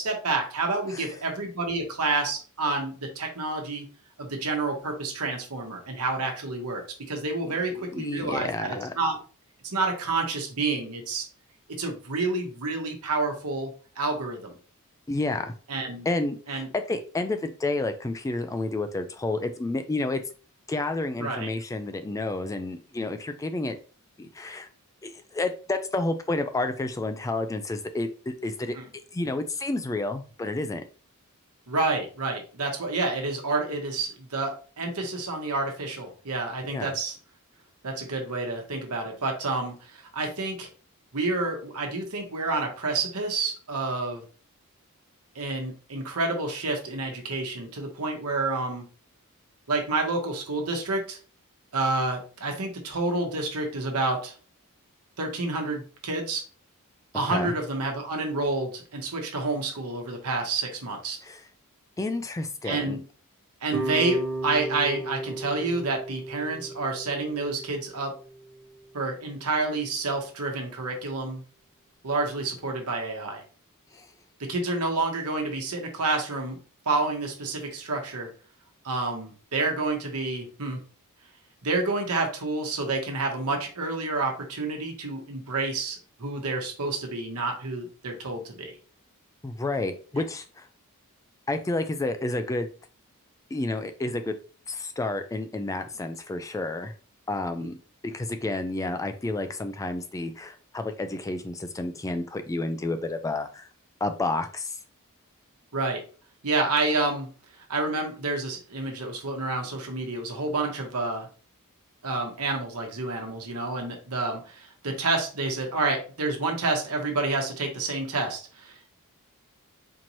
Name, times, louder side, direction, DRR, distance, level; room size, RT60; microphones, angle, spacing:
voice 1, 0.0-3.8 4.2-9.2 9.6-11.3 11.8-13.7 14.0-14.5 15.7-16.1 16.5-16.7 21.2-21.5 28.7-28.8 31.7-37.2 37.8-40.7 41.1-44.2 45.3-48.8 49.7-51.2 51.7-54.3 55.2-56.4 57.1-61.2 62.6-63.0 63.6-68.2 68.9-71.4 72.0-73.4 74.4-76.6 76.9-78.3 78.8-80.8 81.6-88.8 105.7-106.0 106.4-107.3 107.7-111.3 112.0-118.9, right 3 dB, 75° right, 2 dB, 1.1 m, -29 dB
voice 2, 7.4-9.0 15.1-15.5 16.1-20.2 20.7-23.8 24.2-24.7 25.0-28.8 29.1-30.8 36.7-36.9 57.3-57.5 61.2-61.4 62.0-63.0 73.9-74.1 89.4-90.7 91.5-92.7 93.5-94.4 94.7-96.9 97.3-97.8 98.0-103.7 104.0-104.8, left 2 dB, 15° left, 8 dB, 0.3 m, -30 dB
sound 1, 63.7-68.8, right 2 dB, 45° right, 1.2 m, -35 dB
4.4 x 2.7 x 3.0 m, 0.38 s
head